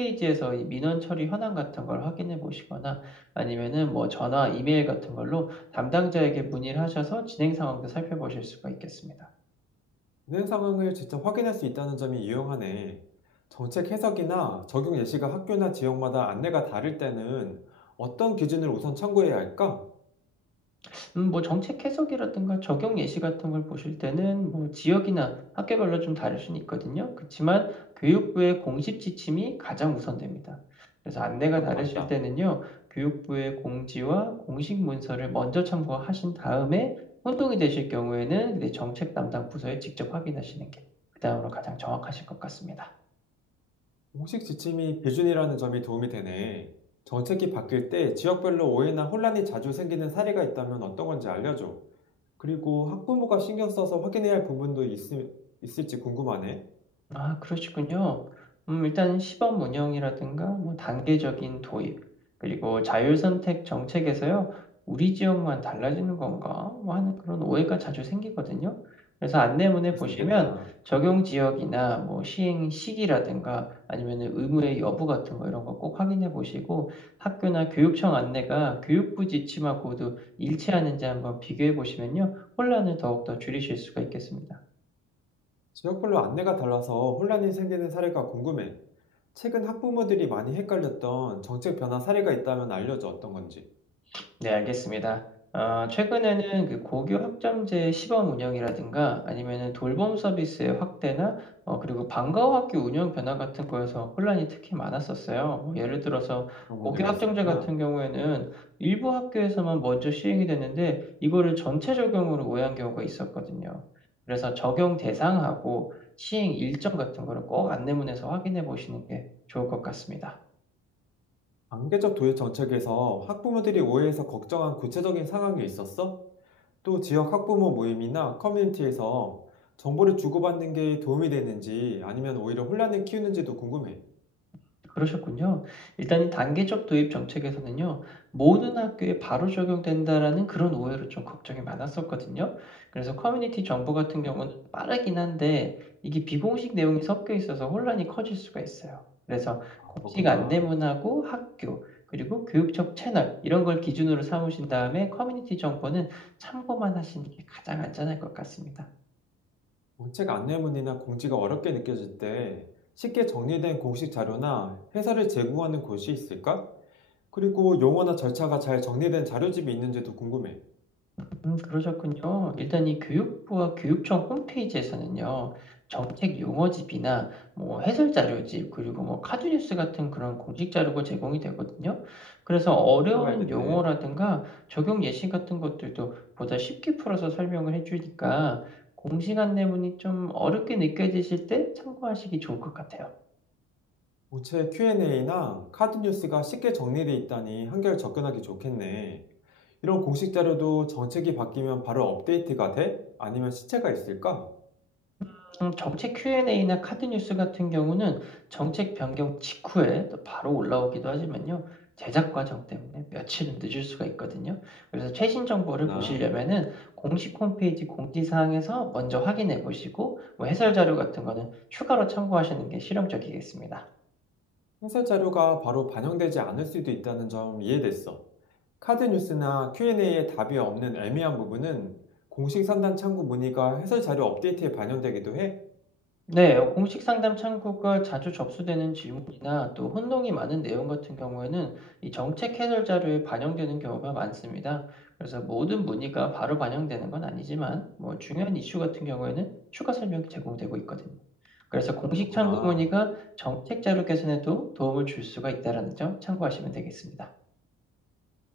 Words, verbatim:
홈페이지에서 이 민원 처리 현황 같은 걸 확인해 보시거나 아니면은 뭐 전화, 이메일 같은 걸로 담당자에게 문의를 하셔서 진행 상황도 살펴보실 수가 있겠습니다. 운행 상황을 직접 확인할 수 있다는 점이 유용하네. 정책 해석이나 적용 예시가 학교나 지역마다 안내가 다를 때는 어떤 기준을 우선 참고해야 할까? 음 뭐 정책 해석이라든가 적용 예시 같은 걸 보실 때는 뭐 지역이나 학교별로 좀 다를 수는 있거든요. 그치만 교육부의 공식 지침이 가장 우선됩니다. 그래서 안내가 그런 것 다르실 같다. 때는요. 교육부의 공지와 공식 문서를 먼저 참고하신 다음에 혼동이 되실 경우에는 이제 정책 담당 부서에 직접 확인하시는 게 그다음으로 가장 정확하실 것 같습니다. 공식 지침이 기준이라는 점이 도움이 되네. 정책이 바뀔 때 지역별로 오해나 혼란이 자주 생기는 사례가 있다면 어떤 건지 알려줘. 그리고 학부모가 신경 써서 확인해야 할 부분도 있을, 있을지 궁금하네. 아 그러시군요. 음 일단 시범 운영이라든가 뭐 단계적인 도입 그리고 자율선택 정책에서요. '우리 지역만 달라지는 건가?' 뭐 하는 그런 오해가 자주 생기거든요. 그래서 안내문에 그럴 수 보시면 있겠다. 적용 지역이나 뭐 시행 시기라든가 아니면은 의무의 여부 같은 거 이런 거 꼭 확인해 보시고 학교나 교육청 안내가 교육부 지침하고도 일치하는지 한번 비교해 보시면요. 혼란을 더욱더 줄이실 수가 있겠습니다. 지역별로 안내가 달라서 혼란이 생기는 사례가 궁금해. 최근 학부모들이 많이 헷갈렸던 정책 변화 사례가 있다면 알려줘 어떤 건지. 네, 알겠습니다. 어, 최근에는 그 고교 학점제 시범 운영이라든가 아니면은 돌봄 서비스의 확대나 어, 그리고 방과후 학교 운영 변화 같은 거에서 혼란이 특히 많았었어요. 뭐 예를 들어서 그런 고교 문제가 학점제 있었구나. 같은 경우에는 일부 학교에서만 먼저 시행이 됐는데 이거를 전체 적용으로 오해한 경우가 있었거든요. 그래서 적용 대상하고 시행 일정 같은 거를 꼭 안내문에서 확인해 보시는 게 좋을 것 같습니다. 단계적 도입 정책에서 학부모들이 오해해서 걱정한 구체적인 상황이 있었어? 또 지역 학부모 모임이나 커뮤니티에서 정보를 주고받는 게 도움이 되는지 아니면 오히려 혼란을 키우는지도 궁금해. 그러셨군요. 일단 이 단계적 도입 정책에서는요. 모든 학교에 바로 적용된다라는 그런 오해로 좀 걱정이 많았었거든요. 그래서 커뮤니티 정보 같은 경우는 빠르긴 한데 이게 비공식 내용이 섞여 있어서 혼란이 커질 수가 있어요. 그래서 아, 공식 그렇구나. 안내문하고 학교 그리고 교육청 채널 이런 걸 기준으로 삼으신 다음에 커뮤니티 정보는 참고만 하시는 게 가장 안전할 것 같습니다. 정책 안내문이나 공지가 어렵게 느껴질 때 쉽게 정리된 공식 자료나 해설을 제공하는 곳이 있을까? 그리고 용어나 절차가 잘 정리된 자료집이 있는지도 궁금해. 음 그러셨군요. 일단 이 교육부와 교육청 홈페이지에서는요. 정책 용어집이나 뭐 해설 자료집 그리고 뭐 카드 뉴스 같은 그런 공식 자료가 제공이 되거든요. 그래서 어려운 찾아봐야겠네. 용어라든가 적용 예시 같은 것들도 보다 쉽게 풀어서 설명을 해 주니까 공식 안내문이 좀 어렵게 느껴지실 때 참고하시기 좋을 것 같아요. 우체 큐앤에이나 카드 뉴스가 쉽게 정리돼 있다니 한결 접근하기 좋겠네. 이런 공식 자료도 정책이 바뀌면 바로 업데이트가 돼? 아니면 시체가 있을까? 음 정책 큐앤에이나 카드 뉴스 같은 경우는 정책 변경 직후에 또 바로 올라오기도 하지만요. 제작 과정 때문에 며칠은 늦을 수가 있거든요. 그래서 최신 정보를 그렇구나. 보시려면은 공식 홈페이지 공지사항에서 먼저 확인해 보시고 뭐 해설 자료 같은 거는 추가로 참고하시는 게 실용적이겠습니다. 해설 자료가 바로 반영되지 않을 수도 있다는 점 이해됐어. 카드 뉴스나 큐앤에이에 답이 없는 애매한 부분은 공식 상단 창구 문의가 해설 자료 업데이트에 반영되기도 해? 네. 공식 상담 창구가 자주 접수되는 질문이나 또 혼동이 많은 내용 같은 경우에는 이 정책 해설 자료에 반영되는 경우가 많습니다. 그래서 모든 문의가 바로 반영되는 건 아니지만 뭐 중요한 이슈 같은 경우에는 추가 설명이 제공되고 있거든요. 그래서 공식 창구 그렇구나. 문의가 정책 자료 개선에도 도움을 줄 수가 있다는 점 참고하시면 되겠습니다.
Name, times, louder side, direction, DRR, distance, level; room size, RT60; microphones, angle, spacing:
voice 1, 0.0-9.3 20.8-25.3 25.5-36.9 37.2-40.7 41.2-42.9 57.1-61.9 62.4-68.7 69.2-70.5 70.9-80.1 80.4-84.6 94.1-95.2 95.5-110.9 111.2-113.8 114.3-119.2 119.5-120.3 134.9-144.5 144.7-145.7 146.0-149.0 149.3-151.8 152.1-157.2 157.5-158.9 171.4-181.5 181.8-188.8 189.1-193.1 205.3-221.5 221.7-223.8 236.3-249.5 249.7-251.1 251.7-257.3, equal, 5° left, 3 dB, 1.1 m, -28 dB
voice 2, 10.3-13.0 13.5-17.6 18.0-19.8 31.7-32.1 44.1-46.7 47.1-51.7 52.4-55.3 55.6-56.6 70.2-70.6 85.8-88.7 89.4-93.6 106.7-107.1 107.4-107.6 121.7-126.1 126.8-129.4 129.8-134.0 150.0-150.6 160.0-162.6 163.0-166.6 167.3-170.5 183.1-183.8 194.3-199.2 199.8-202.9 203.2-204.5 215.8-216.2 224.8-228.2 228.8-231.9 232.3-235.5 252.4-252.8, left 6 dB, 85° left, 8 dB, 0.7 m, -27 dB
7.3 x 2.8 x 2.4 m, 0.65 s
cardioid pair, 90°, 31 cm